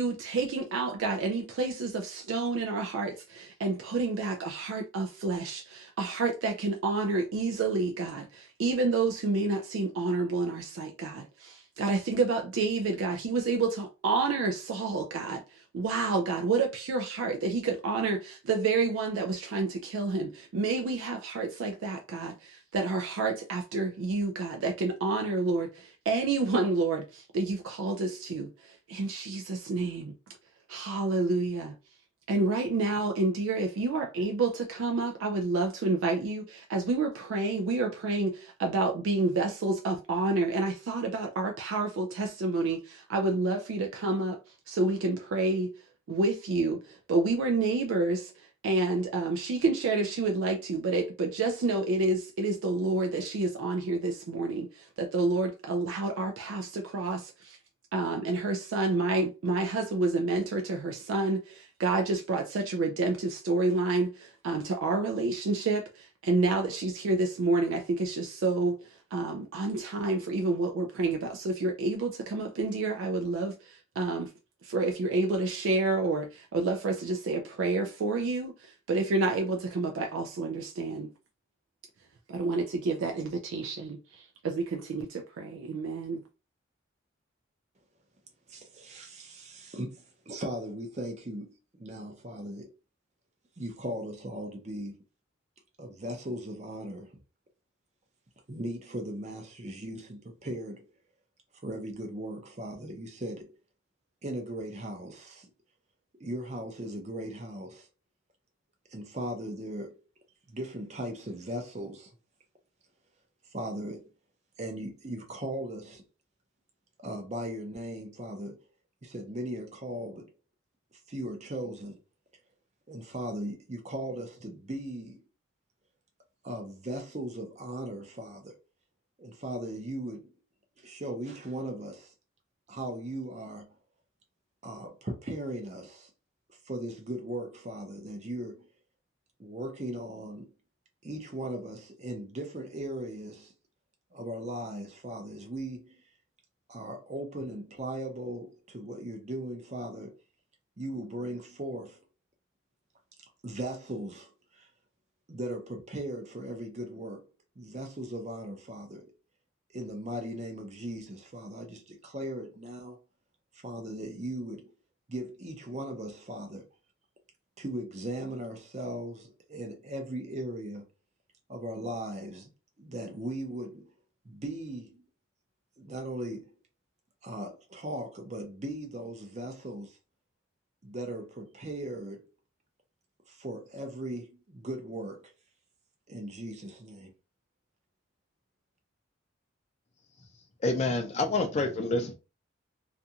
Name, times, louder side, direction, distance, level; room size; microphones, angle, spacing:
voice 1, 0.0-30.1 30.7-31.7 32.3-44.4 44.7-45.7 46.1-57.6 57.9-74.3 74.6-81.1 82.3-86.2, right 3 dB, 85° right, 0.4 m, -29 dB
voice 2, 88.5-91.5 91.8-92.7 93.6-95.0 95.8-97.1 98.5-100.9 101.6-103.5 104.2-105.5 106.2-107.9 108.9-110.0 110.5-112.1 113.5-114.1 114.6-116.0 117.0-118.6 119.0-120.3 121.1-122.0 122.9-125.2 126.4-128.5 129.2-130.3 130.8-132.1 132.7-133.8 134.6-136.1 136.7-138.7 139.4-140.5 141.0-143.5 144.1-146.0 146.7-150.2 150.8-152.0 153.4-154.7 155.3-157.3 157.6-159.1 159.7-163.0 163.6-164.7 165.1-166.7 167.6-170.8 171.5-172.5 172.8-173.9 174.2-175.0 175.8-176.5 177.2-180.0 180.8-182.3 183.3-185.3 186.1-187.1, right 1 dB, 35° right, 0.6 m, -38 dB
voice 3, 190.6-192.1, left 2 dB, 35° left, 0.4 m, -28 dB
2.5 x 2.3 x 2.7 m
head